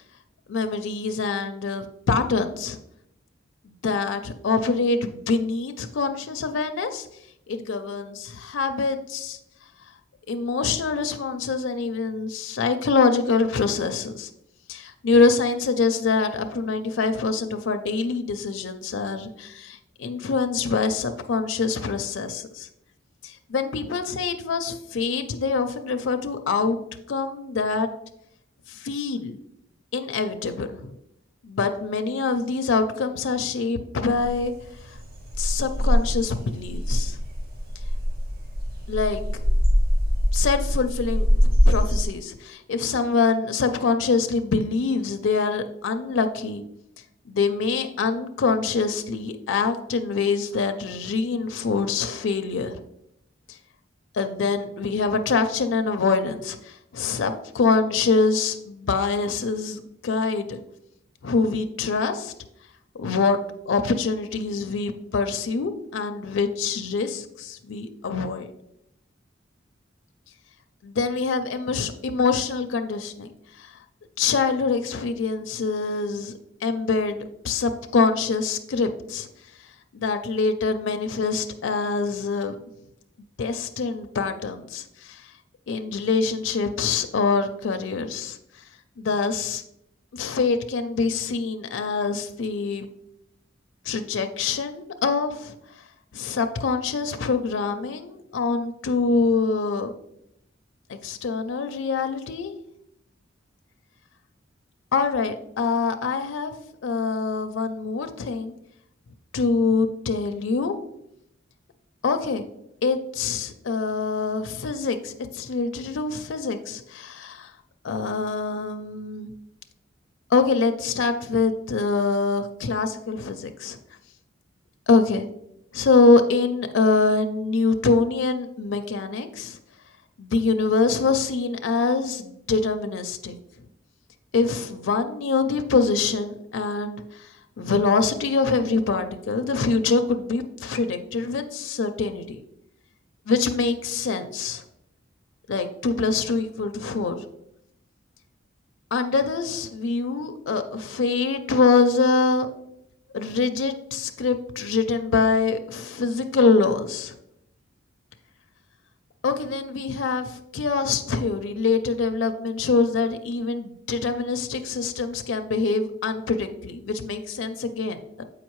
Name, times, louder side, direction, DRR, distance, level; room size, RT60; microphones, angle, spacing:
voice 1, 0.5-2.8 3.7-7.1 7.5-9.4 10.3-14.3 14.7-22.7 23.2-26.8 27.1-27.9 28.7-29.4 29.9-31.0 31.4-34.5 35.4-37.2 38.9-39.4 40.3-46.6 47.3-52.8 54.1-60.6 61.2-62.3 62.9-63.4 63.7-68.5 70.8-73.8 74.2-76.3 76.6-79.3 79.9-82.6 83.4-85.3 85.7-88.4 89.0-89.6 90.1-92.9 93.8-95.5 96.1-99.9 101.0-102.5 104.9-106.5 106.8-108.5 109.3-110.7 112.0-112.4 112.8-117.5 117.8-119.3 120.3-123.8 124.9-125.2 125.7-129.6 130.2-133.4 134.3-142.4 143.3-144.6 145.5-147.2 148.9-152.5 153.1-157.2 159.2-168.2, left 4 dB, 75° left, 7 dB, 0.4 m, -24 dB
sound 1, 34.1-42.0, equal, 50° right, 1.0 m, -23 dB
7.2 x 4.9 x 3.0 m, 0.79 s
head